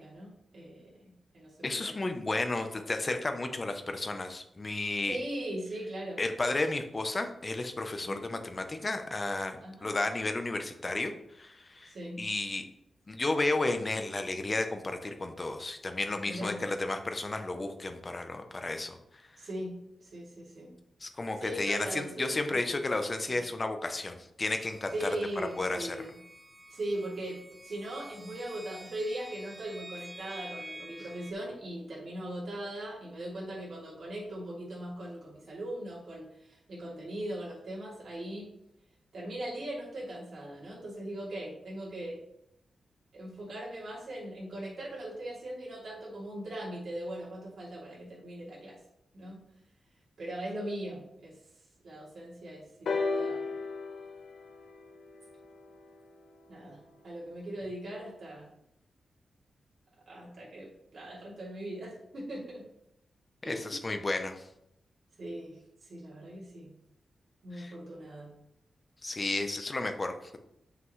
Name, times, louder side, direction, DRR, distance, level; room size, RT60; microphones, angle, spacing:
voice 1, 0.0-2.0 5.0-6.2 8.0-8.3 9.6-9.9 11.8-12.2 16.2-16.6 19.4-19.7 20.0-20.7 21.4-22.6 23.3-23.4 24.9-26.2 26.7-38.5 39.1-42.2 43.1-48.8 49.1-49.4 50.2-51.4 51.8-53.4 56.5-58.5 60.1-62.6 63.4-63.8 65.2-66.7 67.4-68.3, right 1 dB, 55° right, -7 dB, 2.9 m, -40 dB
voice 2, 1.6-5.2 6.2-12.6 13.1-19.0 21.0-25.1 25.4-26.0 63.4-64.4 67.6-67.7 69.0-70.4, left 2 dB, 25° left, 6 dB, 0.7 m, -33 dB
sound 1, 24.6-31.3, right 1 dB, 10° right, 0.4 m, -49 dB
sound 2, 52.9-56.7 57.6-57.7, left 4 dB, 80° left, 0.9 m, -36 dB
7.6 x 5.8 x 3.2 m, 0.81 s
wide cardioid pair, 135°, 0 cm